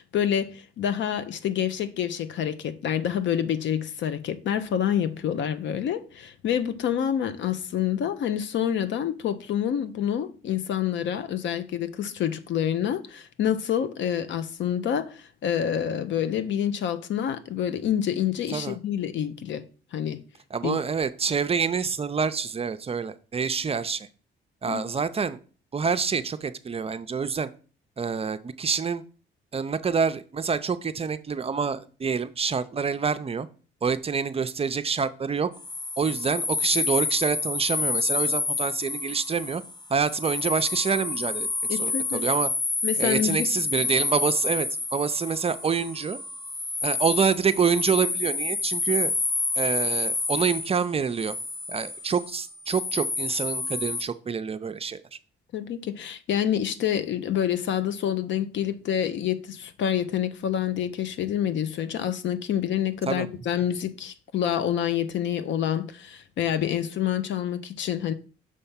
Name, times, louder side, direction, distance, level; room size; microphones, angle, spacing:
voice 1, 0.0-19.6 19.9-20.2 20.6-20.8 24.7-24.8 41.7-42.2 42.8-43.5 55.5-68.1, left 9 dB, 70° left, 0.7 m, -27 dB
voice 2, 20.5-24.1 24.6-25.4 25.7-27.5 28.0-29.0 29.5-33.5 33.8-35.5 36.0-39.6 39.9-42.5 43.0-46.2 46.8-49.1 49.6-51.3 51.7-55.0 63.1-63.3, right 6 dB, 30° right, 0.5 m, -27 dB
sound 1, 35.5-54.0, left 3 dB, 20° left, 0.5 m, -29 dB
6.5 x 3.4 x 5.6 m
cardioid pair, 90°, 20 cm